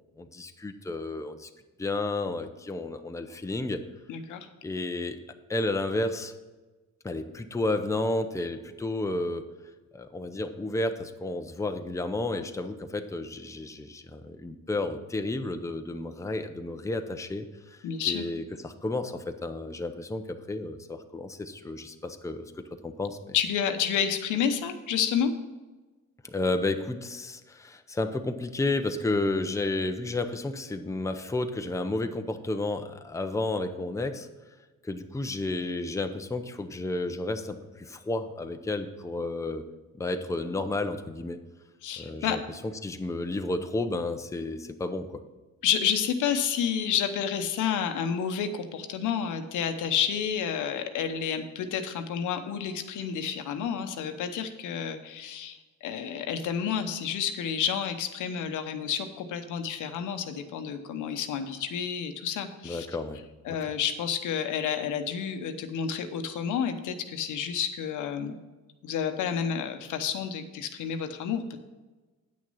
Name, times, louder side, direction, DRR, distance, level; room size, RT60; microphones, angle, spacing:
voice 1, 0.2-1.5 1.8-3.8 4.6-5.2 5.5-6.3 7.0-9.5 9.9-17.8 18.1-22.5 22.8-23.3 26.2-34.3 34.8-39.6 39.9-41.4 42.0-42.4 42.8-45.2 62.6-63.2, left 2 dB, 10° left, 7 dB, 0.7 m, -32 dB
voice 2, 4.1-4.5 17.8-18.3 23.3-25.3 41.8-42.4 45.6-62.9 63.4-68.4 68.8-71.6, left 8 dB, 80° left, 7 dB, 0.9 m, -30 dB
8.8 x 6.3 x 5.5 m, 1.2 s
cardioid pair, 90°, 30 cm